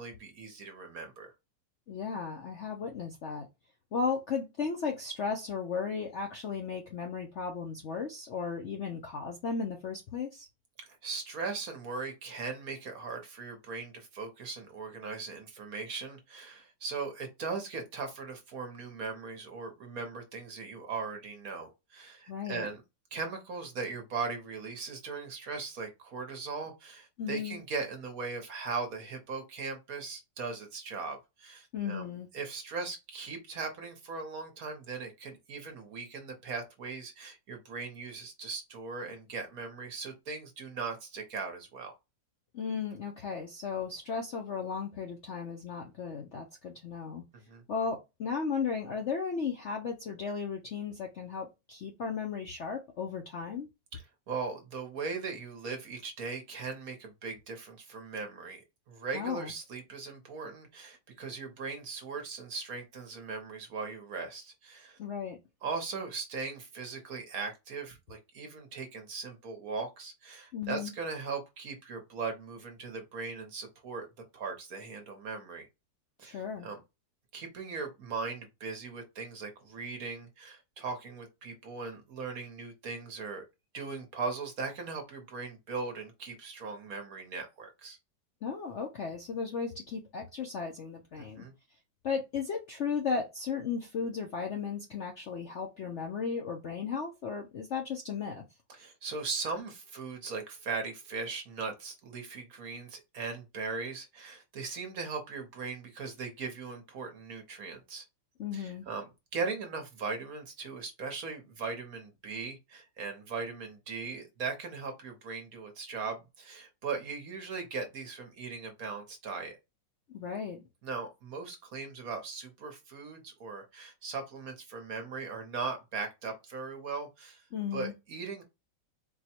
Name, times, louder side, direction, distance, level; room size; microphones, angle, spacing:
voice 1, 0.0-1.3 10.8-22.8 23.1-32.1 32.3-41.9 47.5-47.6 53.9-65.0 65.6-74.1 74.3-75.7 76.2-76.8 77.3-83.4 83.7-88.0 91.2-91.5 98.7-108.0 108.5-119.6 120.8-127.4 127.7-128.4, right 4 dB, 55° right, 1.3 m, -39 dB
voice 2, 1.9-3.5 3.9-10.5 22.3-22.7 27.2-27.6 31.7-32.3 42.5-47.2 47.7-53.7 59.1-59.5 65.0-65.4 70.5-70.9 76.2-76.7 88.4-91.4 92.0-98.4 108.4-108.9 120.1-120.6 127.5-127.9, left 5 dB, 60° left, 0.7 m, -35 dB
4.5 x 2.2 x 4.3 m
omnidirectional pair, 2.0 m